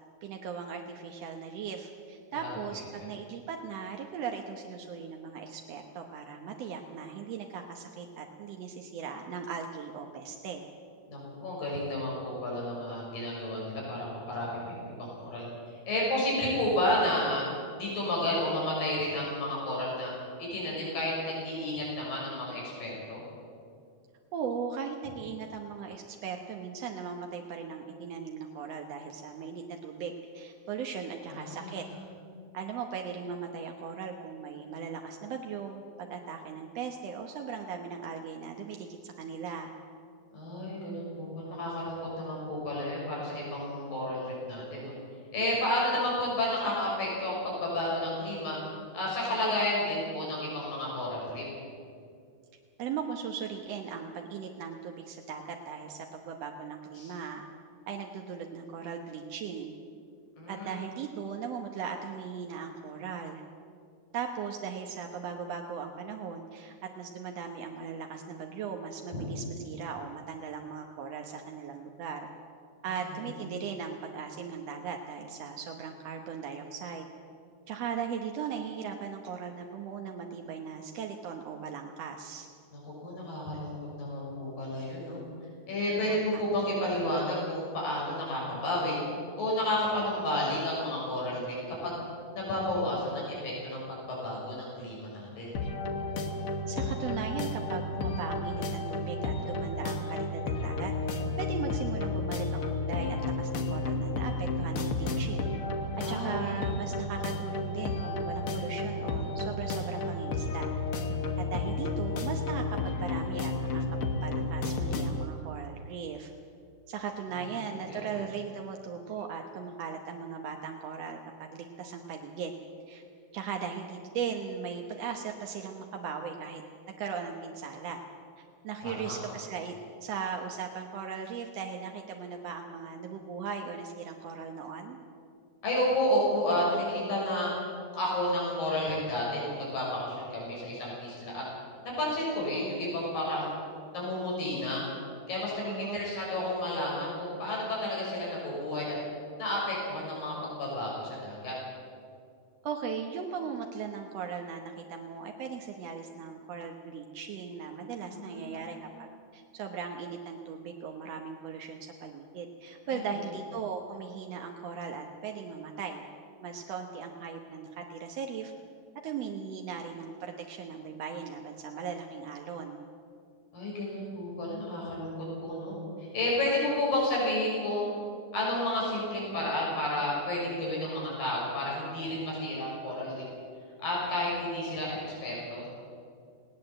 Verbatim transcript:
pinagawang artificial na reef. Ah, Tapos, pag okey. nailipat na, regular itong sinusuri ng mga eksperto para matiyak na hindi nagkakasakit at hindi nasisira ng algae o peste. Naku po, ang galing naman po pala ng, ah, ginagawa nila para maparami pa yung ibang koral. Eh, posible po ba na dito tumagal o mamatay rin ang mga koral na itinanim kahit nag-iingat naman ang mga eksperto? Oo, kahit nag-iingat ang mga eksperto, minsan namamatay pa rin ang itinanim na coral dahil sa mainit na tubig, pollution at saka Ah, sakit. gano'n. Alam mo, pwede ring mamatay ang coral kung may malalakas na bagyo, pag-atake ng peste o sobrang dami ng algae na dumidikit sa kanila. Ay, gano'n po ba? Nakakalungkot naman po pala 'yan para sa ibang coral reef natin 'no. Eh, paano naman po ba nakakaapekto ang pagbabago ng klima, ah, sa kalagayan din po ng ibang mga coral reef? Alam mo, kung susuriin, ang pag-init ng tubig sa dagat dahil sa pagbabago ng klima ay nagdudulot ng coral bleaching. At Hmm, dahil dito, namumutla at humihina ang coral. Tapos dahil sa pabago-bago ang panahon at mas dumadami ang malalakas na bagyo, mas mabilis masira o matanggal ang mga coral sa kanilang lugar. At hmm. tumitindi rin ang pag-asim ng dagat dahil sa sobrang carbon dioxide. Tsaka dahil dito, nahihirapan ng coral na bumuo ng matibay na skeleton o balangkas. Naku po, nakakalungkot naman po pala 'yun 'no. Eh, puwede mo Tama. po bang ipaliwanag kung paano nakakabawi o nakakapanumbalik ang mga coral reef kapag nababawasan ang epekto ng pagbabago ng klima natin? Sa katunayan, kapag bumaba ang init ng tubig at gumanda ang kalidad ng dagat, pwedeng magsimulang bumalik ang kulay at lakas ng coral na naapektuhan ng bleaching. At saka Ah, mas nakakatulong din kung walang polusyon o sobra-sobrang pangingisda. At dahil dito, mas nakakapagparami at nakakapagpalakas muli ang mga coral reef. Sa katunayan, natural okey. ring tumutubo at kumakalat ang mga batang coral kapag ligtas ang paligid. Tsaka dahil dito din, may pag-asa pa silang makabawi kahit nagkaroon ng pinsala. Na-curious ka ba Ah. sa, i- sa usapang coral reef dahil nakita mo na ba ang mga nabubuhay o nasirang coral noon? Ay opo, opo, ah, nakikita na ako ng coral reef dati nung nagbabakasyon kami sa isang isla at napansin ko rin yung ibang parang namumuti na. Kaya mas naging interesado akong malaman kung paano ba talaga sila nabubuhay at naapektuhan ng mga pagbabago sa dagat. Okay, yung pamumutla ng coral na nakita mo ay pwedeng senyales ng coral bleaching na madalas nangyayari kapag sobrang init ng tubig o maraming polusyon sa paligid. Well, Ay dahil gano'n? dito, humihina ang coral at pwedeng mamatay. Mas kaunti ang hayop na nakatira sa reef at humihina rin ang proteksyon ng baybayin laban sa malalaking alon. Ay gano'n po pala, nakakalungkot po 'no. Eh, puwede mo po bang sabihin kung anong mga simpleng paraan para puwedeng gawin ng mga tao para hindi rin masira ang coral reef at kahit hindi sila eksperto?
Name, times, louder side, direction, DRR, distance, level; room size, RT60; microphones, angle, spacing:
voice 1, 0.2-10.7 24.3-31.8 32.5-39.7 52.8-57.5 57.9-59.8 60.5-63.4 64.1-72.3 72.8-77.1 77.7-82.5 86.0-86.4 96.7-105.5 106.0-110.7 111.0-111.1 111.4-112.7 113.0-113.9 114.2-116.3 116.9-122.5 122.9-123.0 123.3-126.6 127.0-128.0 128.4-129.7 130.0-135.0 145.6-146.0 152.6-159.1 159.3-166.1 166.4-168.5 169.0-172.8, right 6 dB, 65° right, 3 dB, 1.8 m, -38 dB
voice 2, 11.1-15.5 15.9-17.4 17.7-20.1 20.5-23.2 31.3-32.0 40.3-44.9 45.3-48.6 48.9-51.4 57.0-57.1 60.4-60.7 69.1-69.2 72.9-73.0 82.7-85.2 85.7-89.0 89.4-91.6 91.8-92.0 92.3-95.6 106.0-106.6 117.9-118.0 128.8-129.2 135.6-137.5 137.9-141.4 141.8-143.5 143.9-144.9 145.3-149.0 149.4-151.5 158.0-158.6 162.9-163.0 173.5-175.1 175.4-177.9 178.3-183.2 183.8-185.7, left 1 dB, 85° left, -4 dB, 8.0 m, -31 dB
sound 1, 95.5-115.2, left 2 dB, 50° left, 1.8 m, -32 dB
19.5 x 18.0 x 7.9 m, 2.3 s
omnidirectional pair, 3.9 m